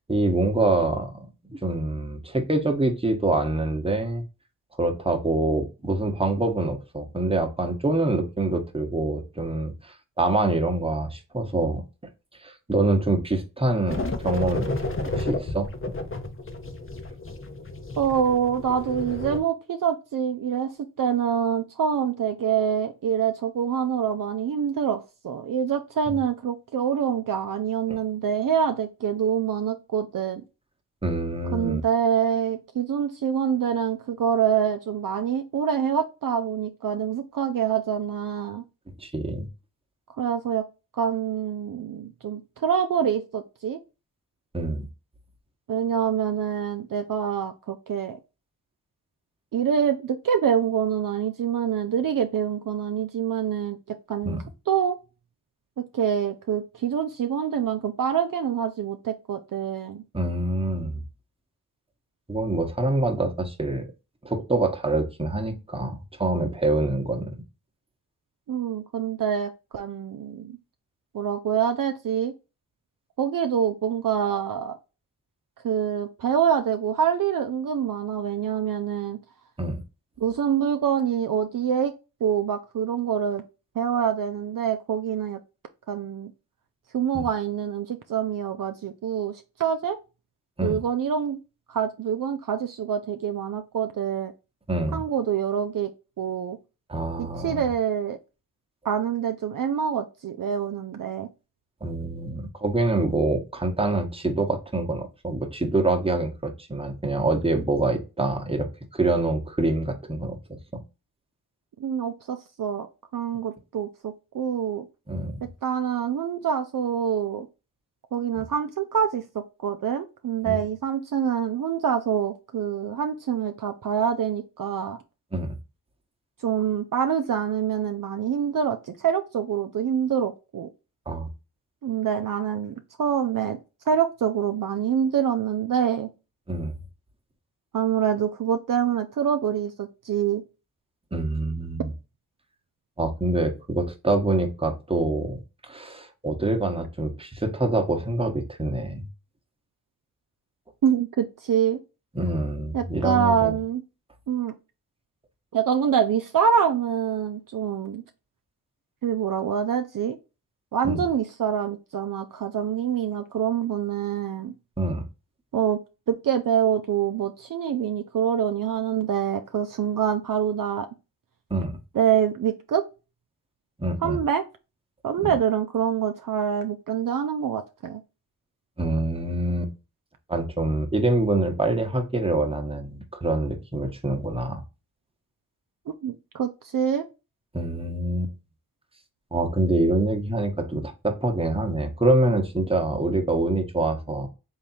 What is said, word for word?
이 뭔가 좀 체계적이지도 않는데 그렇다고 무슨 방법은 없어. 근데 약간 쪼는 느낌도 들고 좀 나만 이런가 싶어서 너는 좀 비슷한 경험 혹시 있어? 어, 나도 이제 뭐 피자집 일했을 때는 처음 되게 일에 적응하느라 많이 힘들었어. 일 자체는 그렇게 어려운 게 아니었는데 해야 될 게 너무 많았거든. 음, 근데 기존 직원들은 그거를 좀 많이 오래 해왔다 보니까 능숙하게 하잖아. 그치. 그래서 약간 좀 트러블이 있었지. 음, 왜냐하면은 내가 그렇게 일을 늦게 배운 거는 아니지만은, 느리게 배운 건 아니지만은, 약간 음, 속도, 이렇게 그 기존 직원들만큼 빠르게는 하지 못했거든. 음. 그건 뭐 사람마다 사실 속도가 다르긴 하니까 처음에 배우는 거는. 음, 근데 약간, 뭐라고 해야 되지? 거기도 뭔가 그 배워야 되고 할 일은 은근 많아. 왜냐하면은 음, 무슨 물건이 어디에 있고 막 그런 거를 배워야 되는데 거기는 약간 음, 규모가 있는 음식점이어가지고 식자재? 음, 물건 이런 가, 물건 가짓수가 되게 많았거든. 음. 창고도 여러 개 있고 아, 위치를 아는데 좀 애먹었지 외우는데. 음, 거기는 뭐 간단한 지도 같은 건 없어? 뭐 지도라기 하긴 그렇지만 그냥 어디에 뭐가 있다 이렇게 그려놓은 그림 같은 건 없었어? 음, 없었어. 그런 것도 없었고 음, 일단은 혼자서 거기는 삼 층까지 있었거든. 음, 근데 이 삼 층은 혼자서 그 한 층을 다 봐야 되니까 음, 좀 빠르지 않으면은 많이 힘들었지. 체력적으로도 힘들었고. 아, 근데 나는 처음에 체력적으로 많이 힘들었는데 음, 아무래도 그것 때문에 트러블이 있었지. 음. 아, 근데 그거 듣다 보니까 또 어딜 가나 좀 비슷하다고 생각이 드네. 그치. 음, 일하는 거. 약간, 음, 약간 근데 윗사람은 좀, 그 뭐라고 해야 되지? 음, 완전 윗사람 있잖아. 과장님이나 그런 분은, 음, 뭐, 늦게 배워도 뭐 신입이니 그러려니 하는데, 그 순간 바로 나, 음, 내 윗급? 음, 음, 선배? 음, 선배들은 그런 거 잘 못 견뎌하는 것 같아. 음, 약간 좀 일 인분을 빨리 하기를 원하는 그런 느낌을 주는구나. 그치? 음, 아, 근데 이런 얘기 하니까 좀 답답하긴 하네. 그러면은 진짜 우리가 운이 좋아서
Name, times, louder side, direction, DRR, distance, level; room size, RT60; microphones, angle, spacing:
voice 1, 0.1-4.2 4.8-11.8 12.4-14.7 15.0-15.7 31.0-31.8 39.0-39.5 44.5-44.9 54.3-54.4 60.1-61.0 62.3-63.9 64.2-67.4 79.6-79.8 87.1-87.2 90.6-90.8 94.7-95.0 96.9-97.7 101.8-110.4 110.7-110.8 115.1-115.3 120.4-120.6 125.3-125.6 131.1-131.3 136.5-136.8 141.1-141.9 143.0-145.4 145.7-149.0 152.1-153.6 160.8-161.0 164.8-165.0 171.5-171.8 173.8-174.2 178.8-179.7 180.3-184.6 187.5-188.3 189.3-194.3, right 2 dB, 15° right, 4 dB, 1.1 m, -25 dB
sound 1, 13.9-19.4, left 2 dB, 35° left, 0.9 m, -32 dB
voice 2, 18.0-20.7 21.0-30.4 31.5-38.6 40.1-40.7 41.0-43.8 45.7-48.2 49.5-54.4 54.7-55.0 55.8-60.0 68.5-70.6 71.1-72.3 73.2-74.8 75.6-79.2 80.2-81.9 82.2-83.4 83.8-85.4 85.9-86.3 86.9-90.0 90.6-91.4 91.7-94.3 94.9-95.9 96.2-96.6 97.2-98.2 98.8-101.3 111.8-112.9 113.1-114.9 115.6-117.5 118.1-125.0 126.4-130.7 131.8-133.6 133.9-136.1 137.7-140.4 150.8-151.8 152.7-153.8 154.3-154.5 155.5-158.0 159.0-160.2 160.7-164.5 165.5-165.8 166.1-170.9 171.9-172.8 174.0-174.4 175.0-178.0 186.0-187.0, right 8 dB, 60° right, 7 dB, 0.5 m, -25 dB
3.4 x 2.8 x 4.1 m, 0.28 s
cardioid pair, 50°, 38 cm